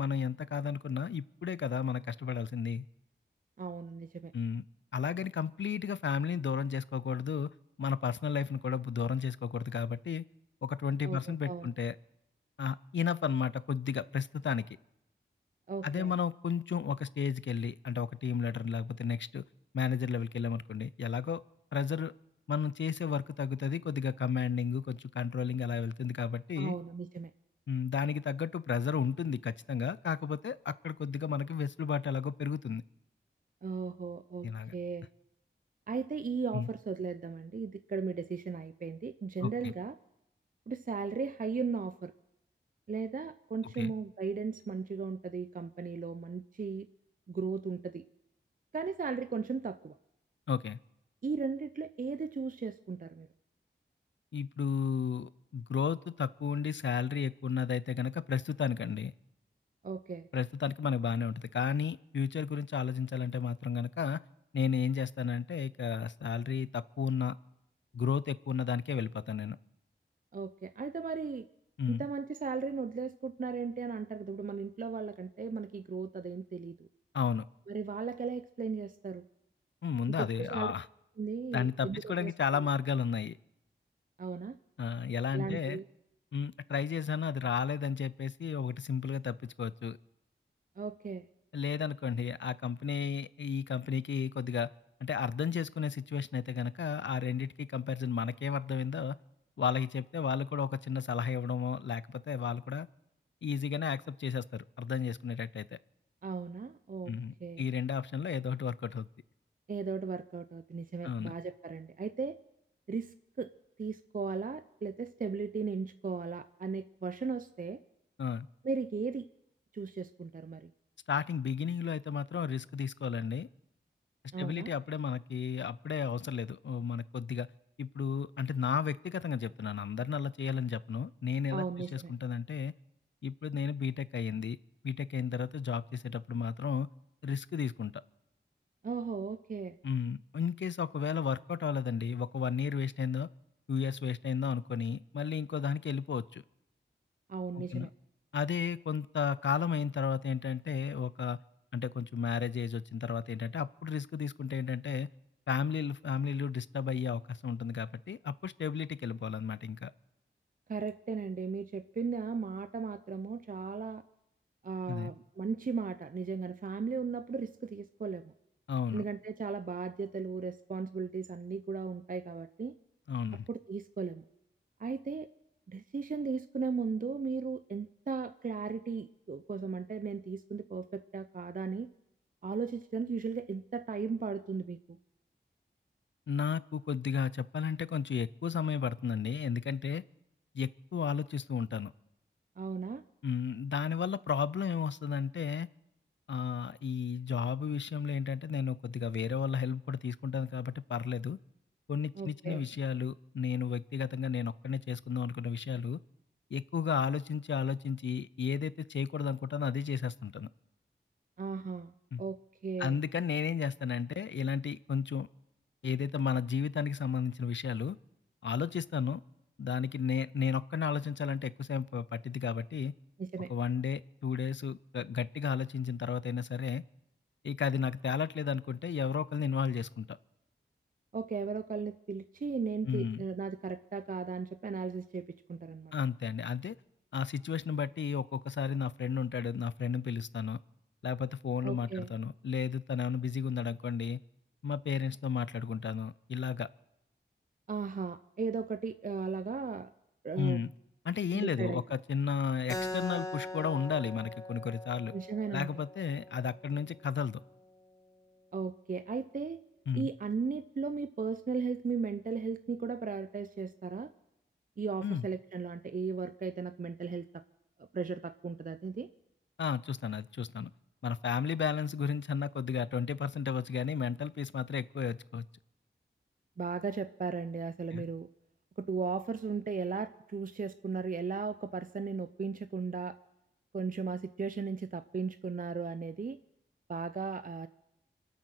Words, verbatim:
మనం ఎంత కాదనుకున్నా ఇప్పుడే కదా మనం కష్టపడాల్సింది. అవును. నిజమే. హ్మ్. అలాగని కంప్లీట్‌గా ఫ్యామిలీని దూరం చేసుకోకూడదు. మన పర్సనల్ లైఫ్‌ని కూడా బ్ దూరం చేసుకోకూడదు కాబట్టి, ఒక అవును. ఇరవై శాతం అవును. పెట్టుకుంటే ఆహ్, ఇనఫ్ అనమాట కొద్దిగా ప్రస్తుతానికి. అదే ఓకే. మనం కొంచెం ఒక స్టేజ్‌కెళ్ళి అంటే ఒక టీమ్ లీడర్ లేకపోతే నెక్స్ట్ మేనేజర్ లెవెల్‌కెళ్ళామనుకోండి. ఎలాగో ప్రెషర్ మనం చేసే వర్క్ తగ్గుతది. కొద్దిగా కమాండింగ్, కొంచెం కంట్రోలింగ్ అలా వెళ్తుంది కాబట్టి అవును. నిజమే. హ్మ్. దానికి తగ్గట్టు ప్రెషర్ ఉంటుంది ఖచ్చితంగా. కాకపోతే అక్కడ కొద్దిగా మనకి వెసులుబాటు ఎలాగో పెరుగుతుంది. ఓహో! ఇలాగ. ఓకే. అయితే ఈ హ్మ్. ఆఫర్స్ వదిలేద్దామండి. ఇది ఇక్కడ మీ డెసిషన్ అయిపోయింది. ఓకే. జనరల్‌గా ఇప్పుడు సాలరీ హై ఉన్న ఆఫర్ లేదా ఓకే. కొంచెము గైడెన్స్ మంచిగా ఉంటది కంపెనీలో. మంచి గ్రోత్ ఉంటది. కానీ సాలరీ కొంచెం తక్కువ. ఓకే. ఈ రెండిట్లో ఏది చూజ్ చేసుకుంటారు మీరు? ఇప్పుడు గ్రోత్ తక్కువుండి సాలరీ ఎక్కువున్నదైతే గనక ప్రస్తుతానికండి. ఓకే. ప్రస్తుతానికి మనకు బానే ఉంటది. కానీ ఫ్యూచర్ గురించి ఆలోచించాలంటే మాత్రం గనక నేనేం చేస్తానంటే ఇక సాలరీ తక్కువున్న, గ్రోత్ ఎక్కువున్న దానికే వెళ్ళిపోతాను నేను. ఓకే. అయితే మరి హ్మ్. ఇంత మంచి సాలరీని వదిలేసుకుంటున్నారేంటి అని అంటారు కదా! ఇప్పుడు మన ఇంట్లో వాళ్ళకంటే మనకి గ్రోత్ అదేం తెలీదు. అవును. మరి వాళ్ళకెలా ఎక్స్‌ప్లెయిన్ చేస్తారు? హ్మ్. ముందు అది ఇంతెక్కువ సాలరీ ఆహ్, వస్తుంది దాన్ని ఎందుకు తప్పించుకోవడానికి చాలా వదిలేసుకున్నారు? మార్గాలున్నాయి. అవునా? ఆ! ఎలా అంటే ఎలాంటివి? హ్మ్. ట్రై చేశాను. అది రాలేదని చెప్పేసి ఒకటి సింపుల్‌గా తప్పించుకోవచ్చు. ఓకే. లేదనుకోండి ఆ కంపెనీ ఈ కంపెనీకి కొద్దిగా అంటే అర్థం చేసుకునే సిట్యుయేషన్ అయితే గనక ఆ రెండిటికి కంపారిజన్ మనకేం అర్థమైందో వాళ్ళకి చెప్తే వాళ్ళు కూడా ఒక చిన్న సలహా ఇవ్వడమో, లేకపోతే వాళ్ళు కూడా ఈజీగానే యాక్సెప్ట్ చేసేస్తారు. అర్థం చేసుకునేటట్టయితే. అవునా? హ్మ్. ఓకే. ఈ రెండు ఆప్షన్‌లో ఏదో ఒకటి వర్కౌట్ అవుద్ది. ఏదోకటి వర్కౌట్ అవుద్ది. నిజమే. అవును. బా చెప్పారండి. అయితే రిస్క్ తీసుకోవాలా? లేతే స్టెబిలిటీని ఎంచుకోవాలా? అనే క్వెషనొస్తే ఆ! మీరు ఏది చూజ్ చేసుకుంటారు మరి? స్టార్టింగ్ బిగినింగ్‌లో అయితే మాత్రం రిస్క్ తీసుకోవాలండి. అవునా? స్టెబిలిటీ అప్పుడే మనకి అప్పుడే అవసరం లేదు. ఓహ్! మనకు కొద్దిగా ఇప్పుడు అంటే నా వ్యక్తిగతంగా చెప్తున్నాను. అందరిని అలా చేయాలని చెప్పను. నేనెలా అవును. చూజ్ నిజమే. చేసుకుంటానంటే, ఇప్పుడు నేను బీటెక్ అయ్యింది. బీటెక్ అయిన తర్వాత జాబ్ చేసేటప్పుడు మాత్రం రిస్క్ తీసుకుంటా. ఓహో! ఓకే. హ్మ్. ఇన్ కేస్ ఒకవేళ వర్కౌట్ అవ్వలేదండి. ఒక 1 ఇయర్ వేస్ట్ అయిందో, రెండు ఇయర్స్ వేస్ట్ అయిందో అనుకోని, మళ్ళీ ఇంకో దానికెళ్ళిపోవచ్చు. అవును. ఓకేనా. నిజమే. అదే కొంత కాలం అయిన తర్వాత ఏంటంటే, ఒక అంటే కొంచెం మ్యారేజ్ ఏజ్ వచ్చిన తర్వాత ఏంటంటే, అప్పుడు రిస్క్ తీసుకుంటే ఏంటంటే, ఫ్యామిలీలు ఫ్యామిలీలు డిస్టర్బ్ అయ్యే అవకాశం ఉంటుంది కాబట్టి, అప్పుడు స్టెబిలిటీకెళ్ళిపోవాలనమాట ఇంకా. కరెక్టేనండి. మీరు చెప్పిన మాట మాత్రము చాలా అదే. ఆహ్, మంచి మాట నిజంగానే. ఫ్యామిలీ ఉన్నప్పుడు రిస్క్ తీసుకోలేము. అవును. ఎందుకంటే చాలా బాధ్యతలు, రెస్పాన్సిబిలిటీస్ అన్నీ కూడా ఉంటాయి కాబట్టి, అవునండి. అప్పుడు తీసుకోలేము. అయితే డెసిషన్ తీసుకునే ముందు మీరు ఎంత క్లారిటీ కోసం అంటే నేను తీసుకుంది పర్ఫెక్టా? కాదా? అని ఆలోచించడానికి యూజువల్‌గా ఎంత టైం పడుతుంది మీకు? నాకు కొద్దిగా చెప్పాలంటే కొంచెం ఎక్కువ సమయం పడుతుందండి. ఎందుకంటే, ఎక్కువ ఆలోచిస్తూ ఉంటాను. అవునా? హ్మ్. దానివల్ల ప్రాబ్లమ్ ఏమొస్తదంటే, ఆహ్, ఈ జాబ్ విషయంలో ఏంటంటే, నేను కొద్దిగా వేరే వాళ్ళ హెల్ప్ కూడా తీసుకుంటాను కాబట్టి పర్లేదు. కొన్ని చిన్న, చిన్న ఓకే. విషయాలు నేను వ్యక్తిగతంగా నేనొక్కడినే చేసుకుందాం అనుకున్న విషయాలు, ఎక్కువగా ఆలోచించి, ఆలోచించి ఏదైతే చేయకూడదనుకుంటానో అదే చేసేస్తుంటాను. ఆహా! హ్మ్. ఓకే. అందుకని నేనేం జేస్తానంటే, ఇలాంటి కొంచెం ఏదైతే మన జీవితానికి సంబంధించిన విషయాలు ఆలోచిస్తానో, దానికి నే నేనొక్కడినే ఆలోచించాలంటే ఎక్కువ సేపు ప పట్టిద్ది కాబట్టి, ఒక నిజమే. 1 డే, రెండు డేస్ గ గట్టిగా ఆలోచించిన తర్వాతైనా సరే, ఇక అది నాకు తేలట్లేదనుకుంటే ఎవరో ఒకళ్ళని ఇన్వాల్వ్ జేసుకుంటా. ఓకే. ఎవరో ఒకళ్ళని పిలిచి నేను తి హ్మ్. నాది కరెక్టా? కాదా? అని చెప్పి అనాలిసిస్ చేపించుకుంటారనమాట. అంతే అండి. అంటే ఆ సిట్యుయేషన్‌ని బట్టి ఒక్కొక్కసారి నా ఫ్రెండ్ ఉంటాడు. నా ఫ్రెండ్‌ని పిలుస్తాను. లేకపోతే ఫోన్‌లో ఓకే. మాట్లాడతాను. లేదు తనేమన్నా బిజీగా ఉన్నాడనుకోండి, మా పేరెంట్స్‌తో మాట్లాడుకుంటాను. ఇలాగా. ఆహా! ఏదో ఒకటి ఆహ్, అలాగా ఆహ్, హ్మ్. అంటే ఏం లేదు. డిసైడ్ ఒక అయితారు. చిన్న ఎక్స్‌టర్నల్ పుష్ కూడా ఉండాలి మనకి కొన్ని కొన్ని సార్లు. నిజమేనండి. లేకపోతే అది అక్కడి నుంచి కదలదు. ఓకే. అయితే ఈ హ్మ్. అన్నిట్లో మీ పర్సనల్ హెల్త్, మీ మెంటల్ హెల్త్‌ని కూడా ప్రయారిటైజ్ చేస్తారా? ఈ ఆఫర్ హ్మ్. సెలక్షన్‌లో అంటే ఏ వర్క్ అయితే నాకు మెంటల్ హెల్త్ తక్ ప్రెషర్ తక్కువుంటదనేది? ఆ! చూస్తాను. అది చూస్తాను. మన ఫ్యామిలీ బ్యాలన్స్ గురించన్నా కొద్దిగా ఇరవై శాతం ఇవ్వచ్చు గానీ, మెంటల్ పీస్ మాత్రం ఎక్కువే ఇచ్చుకోవచ్చు. బాగా చెప్పారండి. అసలు యాహ్! మీరు ఒక రెండు ఆఫర్స్ ఉంటే ఎలా చూజ్ చేసుకున్నారు? ఎలా ఒక పర్సన్‌ని నొప్పించకుండా కొంచెం ఆ సిట్యుయేషన్ నుంచి తప్పించుకున్నారు అనేది బాగా ఆహ్,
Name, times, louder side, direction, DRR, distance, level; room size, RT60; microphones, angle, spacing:
voice 1, 0.0-2.9 4.3-4.6 4.9-7.5 7.8-10.3 10.6-12.0 12.6-14.7 15.8-19.4 19.7-21.4 21.7-22.1 22.5-26.7 27.7-32.8 34.4-34.7 36.5-36.7 39.4-39.7 43.8-43.9 50.5-50.8 54.3-59.1 60.3-64.2 64.5-67.4 67.9-69.6 71.8-72.0 77.1-77.5 79.8-80.9 81.5-83.4 84.8-85.8 86.3-90.0 91.5-94.7 95.0-99.2 99.6-102.9 103.4-105.8 107.1-109.1 111.0-111.3 118.2-118.5 121.1-123.5 124.4-127.5 127.8-131.6 131.9-132.7 133.2-134.6 134.8-136.9 137.2-138.0 139.8-143.3 143.7-146.4 147.5-147.9 148.3-151.4 151.7-155.1 155.5-159.9 164.9-165.1 168.7-169.0 173.1-173.4 186.3-190.0 190.5-191.9 193.2-195.7 196.3-201.4 201.9-206.0 206.5-210.5 212.1-212.2 212.8-215.3 215.8-218.0 218.4-219.2 219.6-222.9 223.5-226.8 227.4-230.2 232.9-233.2 235.9-236.8 237.1-240.6 241.0-244.2 244.6-246.7 250.4-250.7 251.1-255.1 255.5-257.4 259.9-260.1 265.0-265.3 269.6-270.7 271.0-275.5 277.9-278.1, left 7 dB, 75° left, 19 dB, 0.5 m, -33 dB
voice 2, 3.6-4.3 11.0-11.7 15.7-16.1 26.6-27.3 33.6-35.1 35.9-39.9 40.7-42.1 42.9-46.9 47.3-48.0 48.7-50.0 51.2-53.3 59.8-60.3 70.3-71.5 71.9-76.9 77.7-79.2 80.1-80.7 81.2-82.6 84.2-84.6 85.3-85.8 90.8-91.3 106.2-107.1 107.4-107.6 109.7-112.4 112.9-113.5 113.8-117.8 118.6-119.3 119.7-120.7 124.3-124.7 131.5-132.1 138.8-139.8 147.3-147.9 160.7-164.0 164.6-168.3 168.9-172.7 173.5-174.2 174.8-175.3 175.7-181.9 182.4-185.0 192.6-193.0 202.2-202.6 211.4-212.4 212.6-213.0 223.2-223.5 231.1-235.9 241.6-242.1 247.7-249.9 250.2-250.6 251.3-251.8 255.1-255.8 258.5-259.6 259.9-264.1 264.8-267.4 267.8-269.1 276.6-278.3 278.8-283.2 283.7-286.4 286.9-287.7, right 5 dB, 45° right, 12 dB, 0.5 m, -36 dB
Keyboard (musical), 252.7-257.8, left 1 dB, 15° left, 1.4 m, -42 dB
25.5 x 8.5 x 6.4 m, 0.85 s
wide cardioid pair, 50°, 19 cm